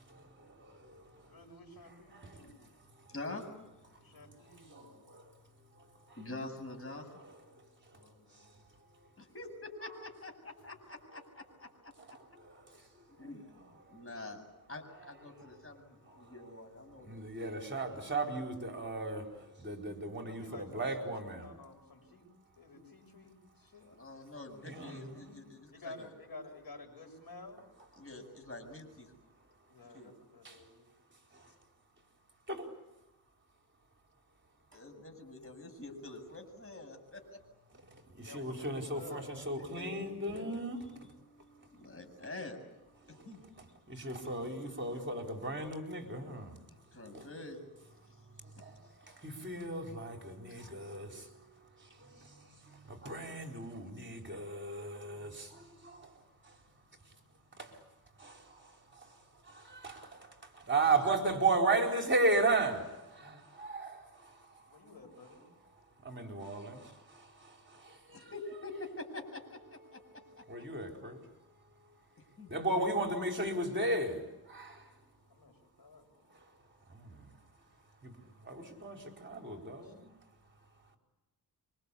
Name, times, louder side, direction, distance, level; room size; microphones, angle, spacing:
voice 1, 1.2-2.7 4.0-5.0 7.9-8.5 20.2-22.3 22.6-23.9 25.7-27.7 29.7-30.9 31.5-31.6 38.2-39.6 63.2-63.3 64.7-65.5 75.3-76.3 79.8-79.9, left 2 dB, 65° left, 7.8 m, -52 dB
voice 2, 3.1-3.4 6.2-7.0 9.2-12.2 13.2-17.5 23.8-26.1 28.0-29.1 29.9-30.1 34.7-37.2 37.7-37.8 38.3-38.8 39.6-40.6 41.0-41.1 41.7-42.6 43.2-43.4 46.7-47.6 50.5-51.0 61.1-61.2 68.1-69.4 69.9-70.0 72.4-72.5, left 2 dB, 35° left, 7.9 m, -46 dB
voice 3, 17.1-19.2 19.6-21.4 24.6-25.3 32.5-32.6 38.3-40.9 44.0-46.5 49.2-51.1 53.0-55.3 59.8-60.0 60.7-62.8 63.6-63.9 66.0-66.8 70.5-71.2 72.5-74.1 74.5-74.7 78.5-79.9, right 2 dB, 30° right, 4.5 m, -33 dB
28.0 x 25.0 x 8.5 m
wide cardioid pair, 90°, 38 cm